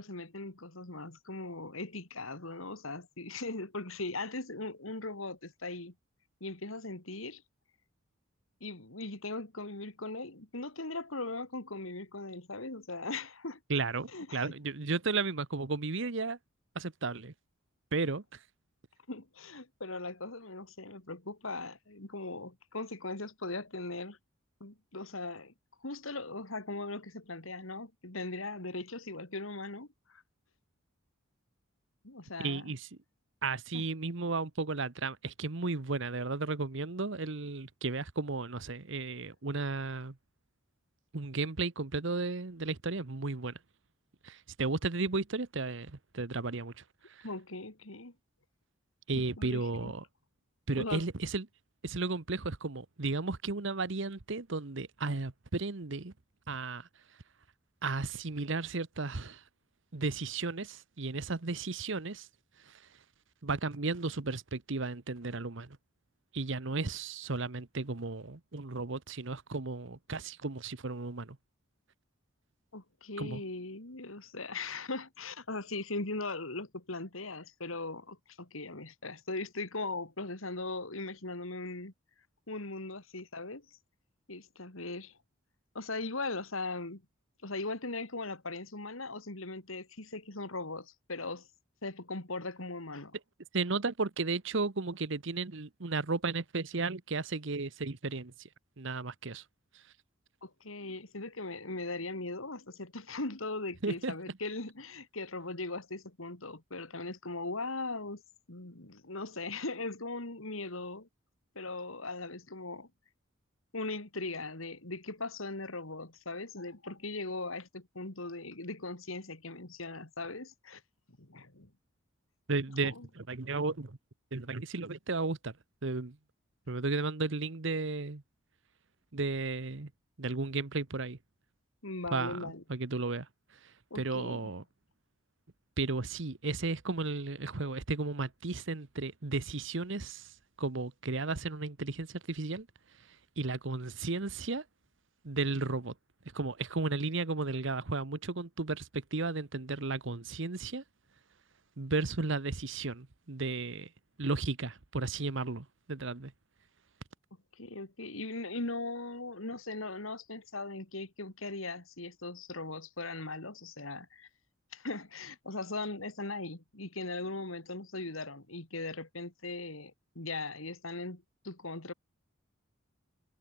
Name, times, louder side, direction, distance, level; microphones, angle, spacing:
voice 1, 0.0-5.9 6.4-7.4 8.6-13.6 14.1-14.5 19.1-24.2 24.6-25.5 25.8-30.2 32.0-32.7 33.7-33.8 47.2-48.1 49.2-49.9 50.8-51.0 72.7-81.9 82.5-83.7 84.3-85.1 85.7-87.0 87.4-91.5 91.8-93.2 100.4-108.2 108.5-111.1 111.6-112.9 113.7-120.8 121.2-121.7 122.8-123.1 131.8-132.6 133.9-134.5 157.6-164.3 164.7-171.9, left 2 dB, 85° left, 3.6 m, -39 dB
voice 2, 13.7-16.4 16.7-17.3 17.9-18.2 32.4-32.9 33.4-40.2 41.1-43.6 44.2-46.8 47.1-47.2 49.1-50.0 50.7-51.5 51.8-56.1 56.5-56.9 57.8-59.4 59.9-62.3 62.7-62.8 63.4-65.8 66.3-71.4 73.2-73.4 93.5-98.3 98.8-99.4 103.8-104.1 122.5-124.0 124.3-125.5 125.8-126.2 126.7-128.2 129.1-129.9 130.2-131.2 132.1-133.3 133.6-134.6 135.8-140.3 140.6-142.7 143.4-144.6 145.2-145.9 146.3-150.8 151.8-153.9 154.2-156.3, right 3 dB, 65° right, 1.1 m, -34 dB
head